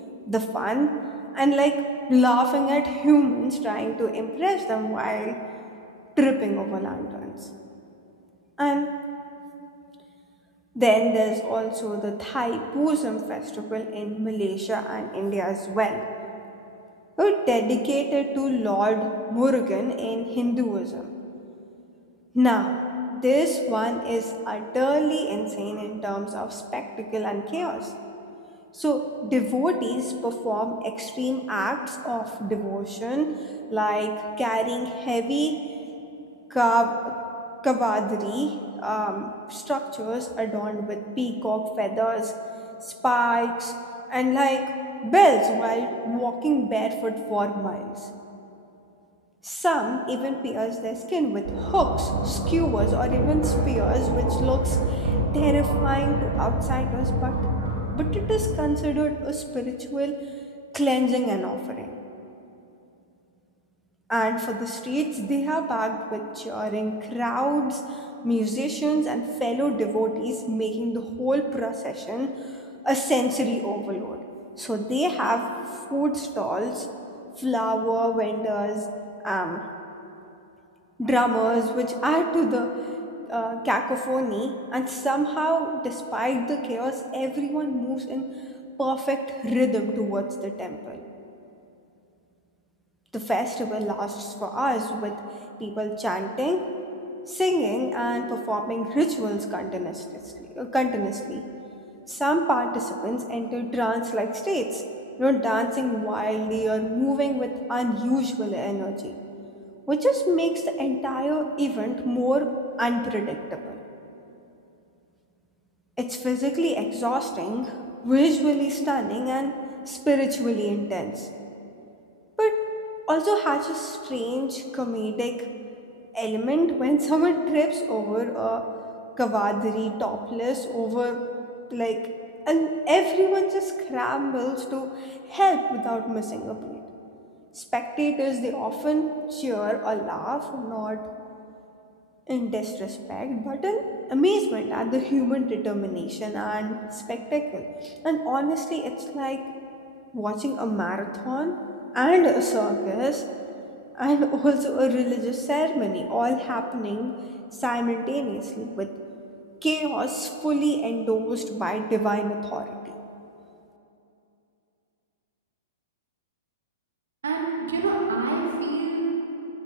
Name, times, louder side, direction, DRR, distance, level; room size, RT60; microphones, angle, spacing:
voice 1, 0.3-1.0 1.3-1.8 2.1-5.4 6.2-7.4 8.6-9.0 10.7-16.0 17.2-21.1 22.3-22.8 23.1-27.9 28.7-33.4 33.7-35.6 36.5-37.1 37.6-42.3 42.8-43.7 44.1-44.7 45.0-47.9 49.4-57.4 57.9-60.2 60.7-62.0 64.1-72.4 72.8-74.2 74.6-76.9 77.4-78.9 79.2-79.6 81.0-82.8 83.3-88.4 88.8-91.0 93.1-95.2 95.6-96.7 97.3-101.4 102.1-104.8 105.2-109.1 109.9-113.8 116.0-119.6 119.9-121.3 122.4-122.6 123.1-125.5 126.1-128.7 129.2-131.3 131.7-132.1 132.5-136.8 137.6-141.0 142.3-149.4 150.1-151.6 151.9-153.3 154.0-157.2 157.6-158.9 159.6-162.7, right 1 dB, ahead, 3 dB, 0.6 m, -25 dB
sound 1, 51.4-58.7, right 1 dB, 50° right, 2.7 m, -25 dB
voice 2, 167.2-169.0, right 3 dB, 65° right, -1 dB, 1.9 m, -26 dB
17.5 x 7.9 x 3.7 m, 2.8 s
figure-of-eight pair, 105°, 0 cm